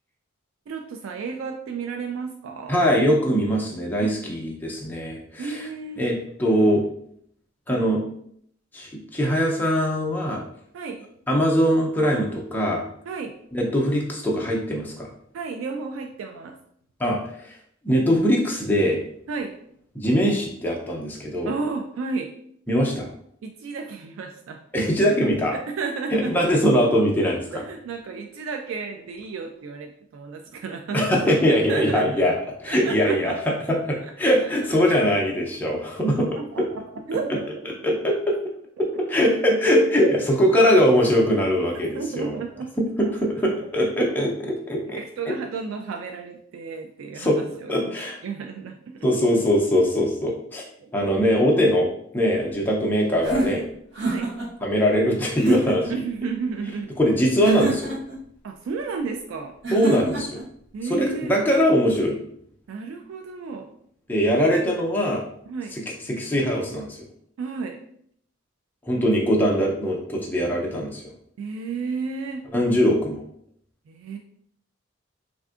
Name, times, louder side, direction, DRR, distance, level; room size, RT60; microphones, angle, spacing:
voice 1, 0.7-2.8 4.0-4.1 5.4-6.0 10.7-11.0 13.1-13.3 15.3-16.6 19.3-19.5 21.4-22.3 23.4-24.6 25.5-26.3 27.5-32.3 32.7-33.4 34.0-34.1 34.4-34.5 34.9-35.0 35.7-35.8 36.3-37.7 38.8-38.9 40.0-40.1 41.7-42.7 43.0-43.1 44.9-48.0 48.2-49.1 50.8-50.9 54.0-54.3 55.9-56.9 58.4-59.5 60.7-61.4 62.7-63.7 65.5-65.8 67.4-67.8 71.4-72.4 73.9-74.2, right 4 dB, 80° right, 4 dB, 0.3 m, -32 dB
voice 2, 2.7-5.7 6.0-6.8 7.7-8.0 8.7-10.4 11.3-12.8 13.5-15.1 17.0-17.2 17.8-19.0 20.0-21.5 22.7-23.1 24.7-25.5 26.1-27.6 30.9-32.3 32.6-36.3 37.8-38.4 38.8-42.4 43.0-45.0 47.2-47.4 47.7-48.2 49.0-50.6 50.9-53.6 54.6-55.9 57.0-58.0 59.7-60.4 60.9-62.2 64.1-65.2 65.7-65.8 66.1-67.0 68.9-71.0 72.5-73.2, equal, 10° left, -2 dB, 0.5 m, -21 dB
sound 1, 53.2-54.5 55.3-56.0 57.4-58.2 59.6-60.4, right 2 dB, 65° right, 0.9 m, -27 dB
3.5 x 2.5 x 2.4 m, 0.67 s
head